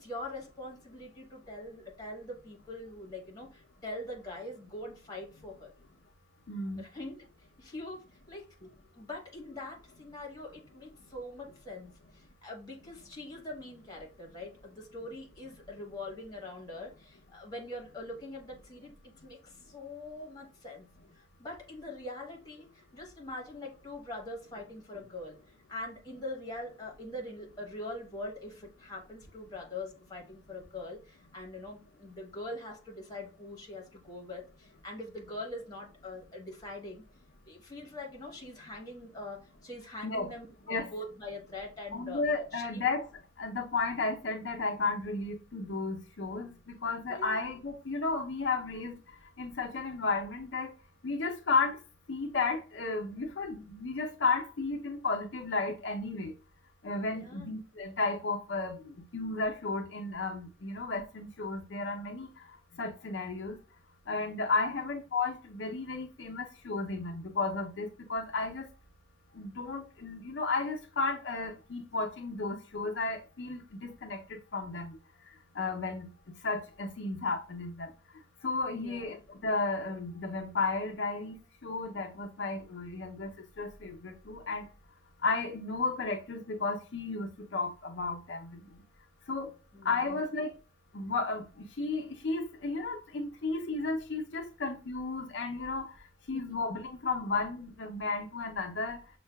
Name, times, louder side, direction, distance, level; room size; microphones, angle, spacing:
voice 1, 0.0-5.7 6.8-7.2 7.6-20.9 21.1-25.4 25.7-37.0 37.5-42.2 42.5-42.8 47.1-47.4 57.1-57.5 64.7-64.9 78.8-79.2 89.7-90.2 96.3-96.6, left 1 dB, 20° left, 1.2 m, -43 dB
voice 2, 6.5-6.8 40.0-40.3 40.7-40.9 41.9-43.1 43.4-48.9 49.4-50.7 51.0-51.8 52.1-56.3 56.8-62.3 62.8-63.6 64.1-68.7 69.3-75.0 75.5-76.1 76.4-77.9 78.4-83.3 83.6-84.6 85.2-88.8 89.3-89.5 89.8-90.5 90.9-95.9 96.3-99.0, left 3 dB, 75° left, 0.6 m, -33 dB
6.4 x 2.4 x 2.2 m
head